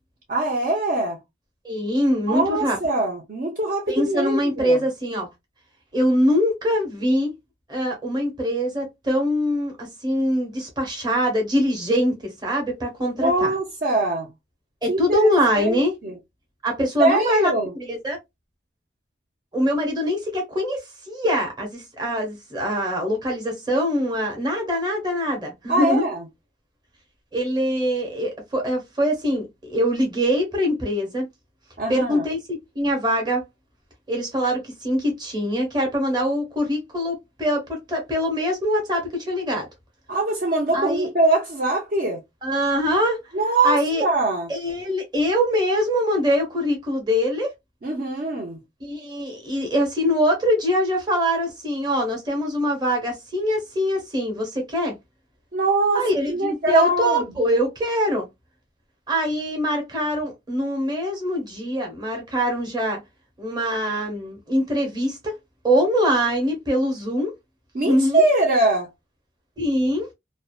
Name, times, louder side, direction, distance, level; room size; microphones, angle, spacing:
voice 1, 0.3-1.2 2.3-4.8 13.2-14.3 14.9-15.2 15.5-16.2 17.0-17.7 25.7-26.2 31.8-32.3 40.1-42.2 43.3-44.5 47.8-48.6 55.5-57.2 67.7-68.9, right 2 dB, 50° right, 0.6 m, -22 dB
voice 2, 1.6-2.8 3.9-5.3 5.9-7.3 7.7-13.5 14.8-15.9 16.6-18.2 19.5-26.0 27.3-31.2 31.9-33.4 34.1-39.6 40.7-41.1 42.4-43.2 43.6-44.0 44.5-47.5 48.8-54.9 55.9-58.2 59.1-63.0 63.4-65.3 65.6-67.3 67.8-68.2 69.6-70.1, equal, 25° right, 1.0 m, -23 dB
2.6 x 2.1 x 2.3 m
head